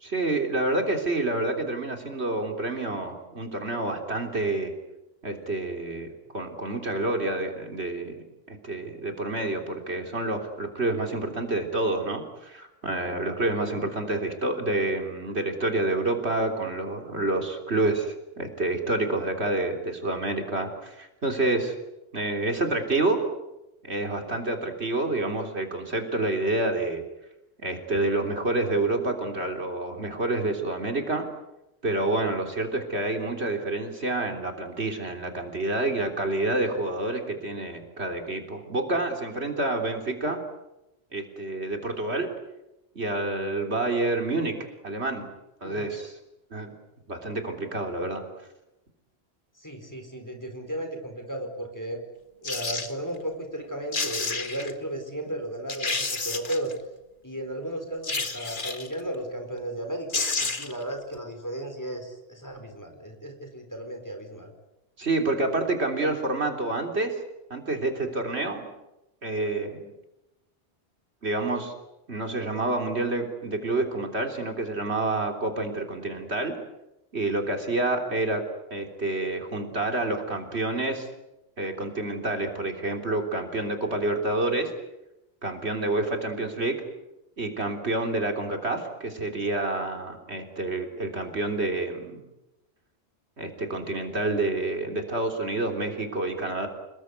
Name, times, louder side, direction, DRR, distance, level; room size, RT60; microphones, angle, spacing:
voice 1, 0.0-4.7 5.2-8.2 8.5-21.8 22.1-23.2 23.8-27.0 27.6-31.3 31.8-40.4 41.1-42.3 43.0-45.3 45.6-46.1 46.5-46.8 47.1-48.2 65.0-67.2 67.5-68.7 69.2-69.9 71.2-71.7 72.1-76.6 77.1-78.4 78.7-81.1 81.6-84.7 85.4-86.8 87.4-92.2 93.4-96.7, right 2 dB, 80° right, 3 dB, 3.8 m, -28 dB
voice 2, 49.5-52.0 52.4-56.7 57.2-64.5, right 1 dB, 15° left, 4 dB, 4.6 m, -35 dB
sound 1, 52.4-52.9 53.6-53.7 53.9-54.7 55.3-55.4 55.7-56.7 58.0-58.9 59.8-59.9 60.1-60.8 61.1-61.2, left 3 dB, 50° left, 1.9 m, -30 dB
28.5 x 21.0 x 8.3 m, 0.94 s
omnidirectional pair, 1.1 m